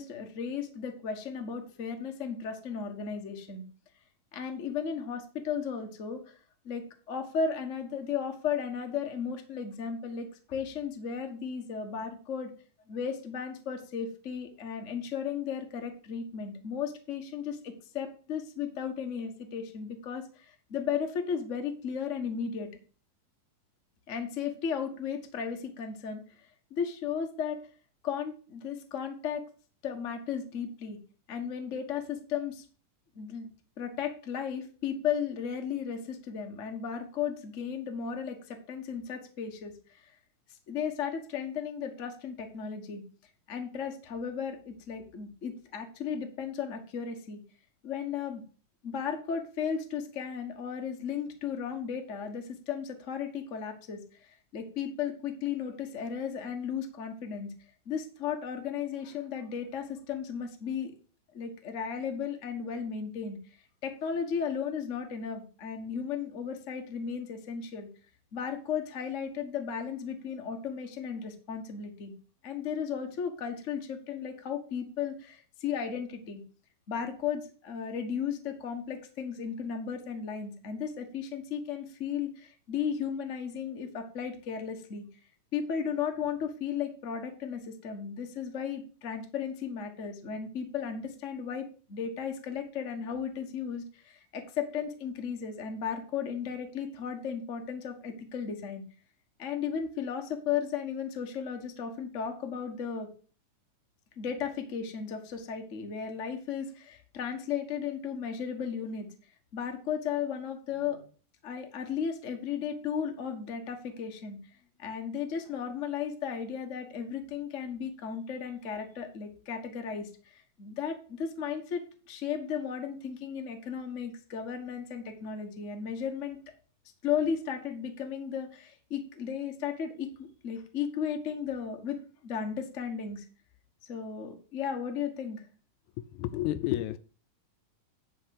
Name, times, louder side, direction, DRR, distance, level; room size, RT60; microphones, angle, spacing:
voice 1, 0.0-3.6 4.3-6.4 6.6-12.5 12.9-22.7 24.1-26.2 26.7-27.6 28.0-29.4 29.8-31.0 31.3-32.6 33.1-33.5 33.8-40.2 40.7-43.0 43.5-47.4 47.8-48.4 48.8-57.5 57.8-60.9 61.3-63.4 63.8-67.9 68.3-72.1 72.4-76.4 76.9-85.1 85.5-98.8 99.4-103.1 104.2-109.1 109.5-111.1 111.4-114.4 114.8-126.4 127.0-133.2 133.9-135.4, left 7 dB, 60° left, 4 dB, 0.7 m, -35 dB
voice 2, 136.2-137.0, left 14 dB, 80° left, 13 dB, 1.9 m, -30 dB
10.0 x 4.6 x 6.5 m, 0.40 s
omnidirectional pair, 3.7 m